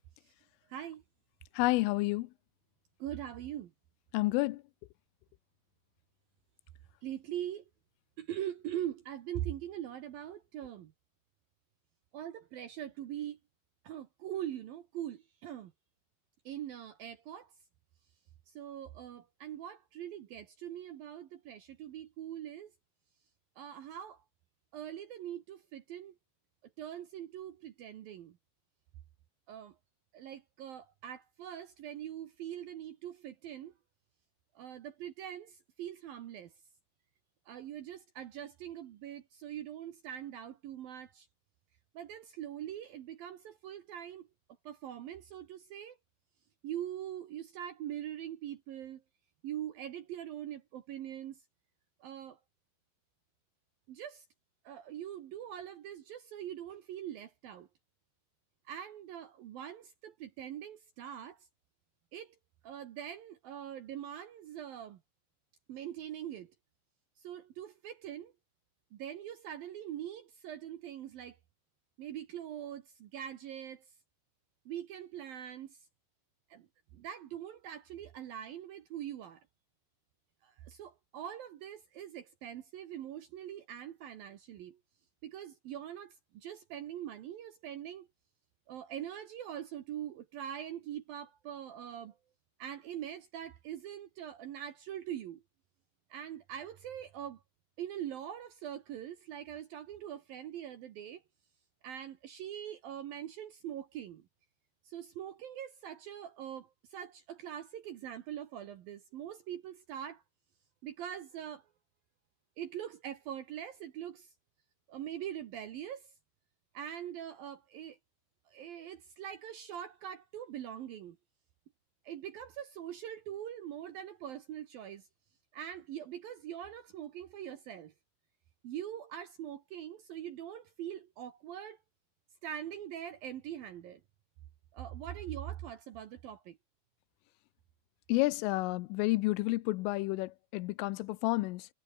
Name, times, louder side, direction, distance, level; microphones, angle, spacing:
voice 1, 0.7-1.0 3.0-3.7 7.0-7.6 8.2-10.9 12.1-13.4 13.8-15.7 16.5-17.5 18.5-22.7 23.6-24.2 24.7-26.1 26.8-28.4 29.5-29.8 30.1-33.7 34.6-36.5 37.5-41.3 41.9-44.3 44.6-46.0 46.6-49.0 49.4-51.4 52.0-52.4 53.9-54.3 54.6-57.7 58.7-61.5 62.1-62.4 62.6-65.0 65.7-66.5 67.2-68.3 68.9-71.4 72.0-73.8 74.7-75.8 76.5-76.7 76.9-79.4 80.4-84.8 85.2-88.1 88.7-92.1 92.6-95.4 96.1-97.4 97.8-101.2 101.8-104.2 104.9-110.2 110.8-111.7 112.6-114.3 114.9-116.1 116.7-118.0 118.5-121.2 122.0-125.0 125.5-127.9 128.6-131.8 132.4-134.0 134.7-136.6, right 10 dB, 70° right, 2.3 m, -42 dB
voice 2, 1.6-2.3 4.1-4.6 138.1-141.7, left 20 dB, 85° left, 3.3 m, -30 dB
omnidirectional pair, 5.7 m